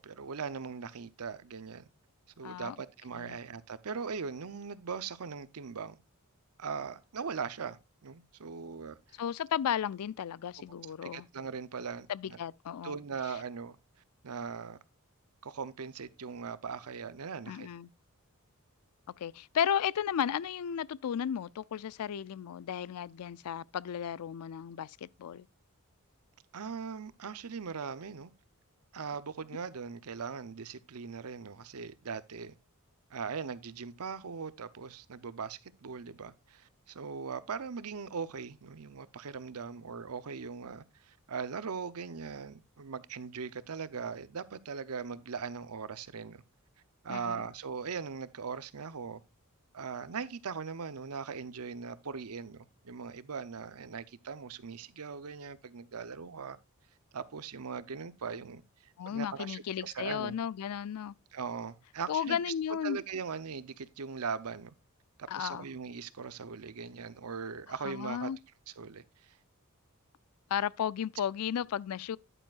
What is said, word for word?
pero wala namang nakita, ganyan. So, Ah, dapat M R I okey. ata. Pero ayun, nung nagbawas ako ng timbang, ah, nawala siya 'no. So, ah So, sa taba lang din talaga Oo, sa bigat siguro. lang rin pala Sa na bigat, oo. dun na ano, nako-compensate yung, ah, paa kaya nananakit. Mm. Okey. Pero eto naman, ano yung natutunan mo tungkol sa sarili mo dahil nga diyan sa paglalaro mo ng basketball? Um, actually marami 'no. Ah, bukod nga dun kailangan disiplina rin 'no, kasi dati, ah, ayan naggi-gym pa ako tapos nagba-basketball, 'di ba? So, ah, para maging okey 'no, yung, ah, pakiramdam or okey yung, ah, ah, laro ganyan, mag-enjoy ka talaga, eh, dapat talaga maglaan ng oras rin 'no. Mm. Ah, so ayan nung nagka-oras nga ako, ah, nakikita ko naman 'no, nakaka-enjoy na puriin 'no, yung mga iba na nakikita mo sumisigaw ganyan 'pag naglalaro ka. Tapos yung mga ganun pa, yung 'pag Oh, mga nakaka-shoot ka kinikilig sa sa'yo ano 'no, gano'n 'no? oo. Oo, Actually gano'n gusto ko yun. talaga yung ano, eh, dikit yung laban 'no, tapos ako Oo. yung i-score sa huli ganyan or ako yung Ah. makakatulong sa huli. Para poging-pogi 'no 'pag na-shoot.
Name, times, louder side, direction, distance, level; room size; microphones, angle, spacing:
voice 1, 0.0-1.9 2.4-6.0 6.6-9.2 10.6-10.7 11.0-12.4 12.8-13.8 14.2-14.8 15.4-17.7 26.5-28.3 28.9-32.6 33.1-46.4 47.0-49.2 49.7-56.6 57.1-60.4 61.3-62.5 62.8-64.7 65.2-68.3 68.8-69.4, right 5 dB, 75° right, 0.7 m, -40 dB
voice 2, 2.4-2.8 3.2-3.4 9.2-11.3 12.1-13.0 17.5-17.9 19.2-25.5 47.1-47.4 59.0-61.1 62.1-63.0 65.3-65.7 67.8-68.4 70.5-72.2, left 9 dB, 80° left, 0.4 m, -34 dB
10.0 x 9.2 x 2.4 m
head